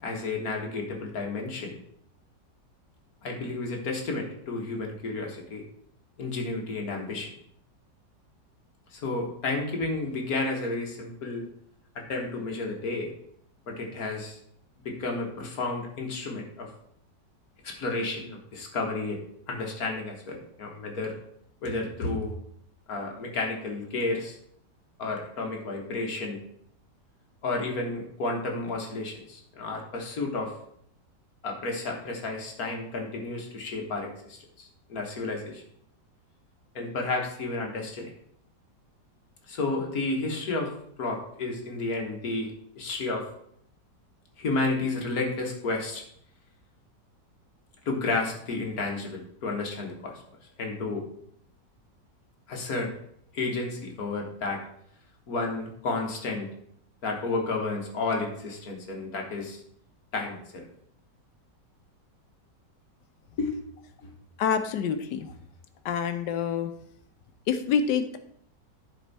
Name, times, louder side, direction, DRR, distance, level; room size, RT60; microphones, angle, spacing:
voice 1, 0.0-1.8 3.2-5.6 6.2-7.3 8.9-11.4 11.9-13.1 13.7-14.4 14.8-16.7 17.6-19.2 19.5-21.1 21.6-22.3 22.9-24.4 25.0-26.4 27.4-30.5 31.4-35.6 36.7-38.1 39.5-40.7 41.0-43.3 44.4-46.0 47.8-50.1 50.6-51.0 52.5-52.9 53.3-54.6 55.3-56.5 57.0-59.6 60.1-60.6 63.4-63.6 64.0-64.1, left 3 dB, 55° left, 1 dB, 1.8 m, -31 dB
voice 2, 64.4-65.3 65.8-66.7 67.5-68.2, left 7 dB, 75° left, 9 dB, 1.3 m, -27 dB
10.5 x 4.5 x 4.1 m, 0.68 s
omnidirectional pair, 1.9 m